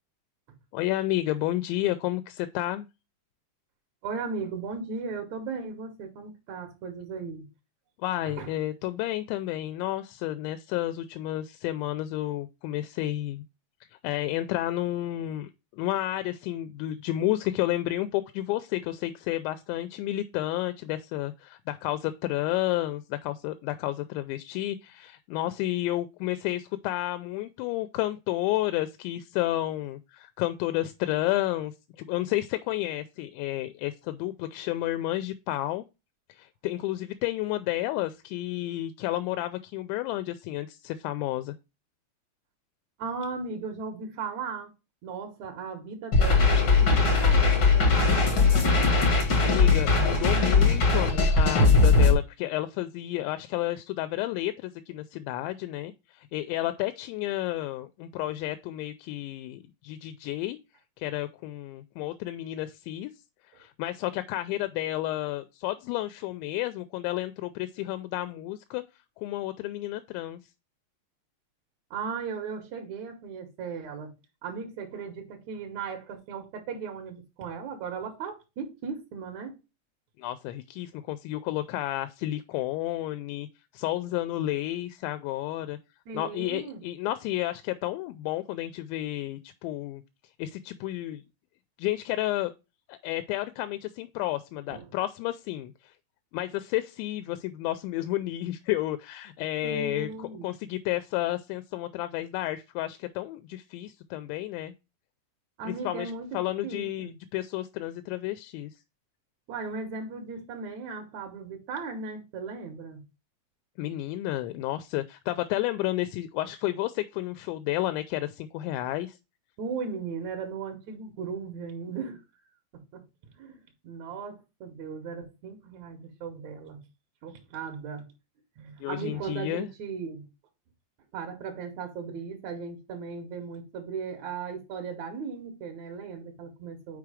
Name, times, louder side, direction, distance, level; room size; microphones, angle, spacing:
voice 1, 0.7-2.9 8.0-13.4 13.9-31.7 32.0-35.8 36.3-41.5 49.4-60.6 61.0-63.1 63.5-68.8 69.2-70.4 80.2-83.5 83.7-85.8 86.1-90.0 90.4-91.2 91.8-92.5 92.9-95.9 96.3-104.7 105.6-108.7 113.8-119.2 128.8-129.7, left 15 dB, 90° left, 2.8 m, -31 dB
voice 2, 4.0-7.5 8.2-8.5 43.0-44.7 45.0-48.9 71.9-74.1 74.4-79.6 86.0-86.8 94.7-94.9 99.6-100.5 105.6-107.1 109.5-113.0 119.6-122.2 122.7-123.0 123.3-126.8 127.2-128.1 128.6-130.3 131.1-137.0, right 5 dB, 75° right, 1.6 m, -37 dB
sound 1, 46.1-52.1, left 4 dB, 60° left, 1.2 m, -20 dB
6.2 x 4.7 x 4.8 m
omnidirectional pair, 5.1 m